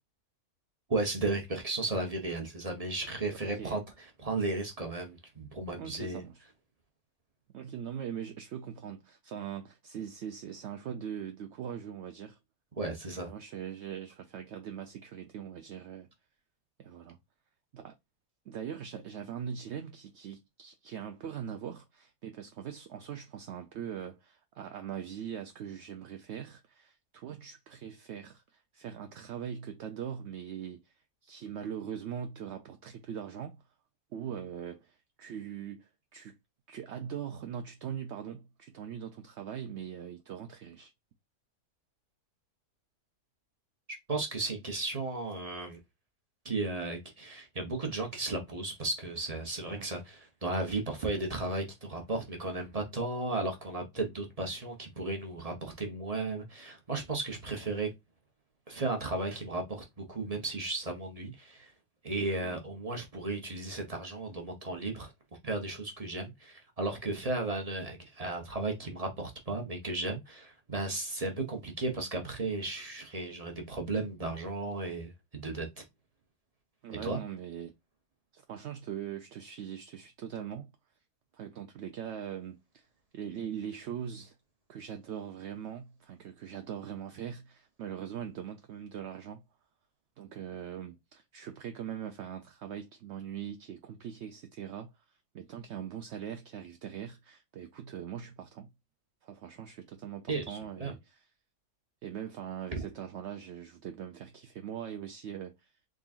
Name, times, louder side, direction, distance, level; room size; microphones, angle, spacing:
voice 1, 0.9-3.8 4.2-6.2 12.8-13.3 44.1-45.8 46.4-57.9 58.7-61.7 62.0-65.1 65.4-75.8 77.0-77.2 100.3-100.9, right 2 dB, 30° right, 0.8 m, -35 dB
voice 2, 3.4-3.8 5.8-6.4 7.5-12.4 13.3-16.1 16.8-17.2 17.7-17.9 18.5-33.6 34.1-36.4 36.7-40.9 49.7-49.9 62.4-62.6 76.8-77.7 78.3-80.7 81.3-82.9 83.1-84.4 84.7-89.4 90.2-98.7 99.2-101.3 102.0-105.7, right 9 dB, 70° right, 0.6 m, -41 dB
3.8 x 3.7 x 2.4 m
omnidirectional pair, 1.6 m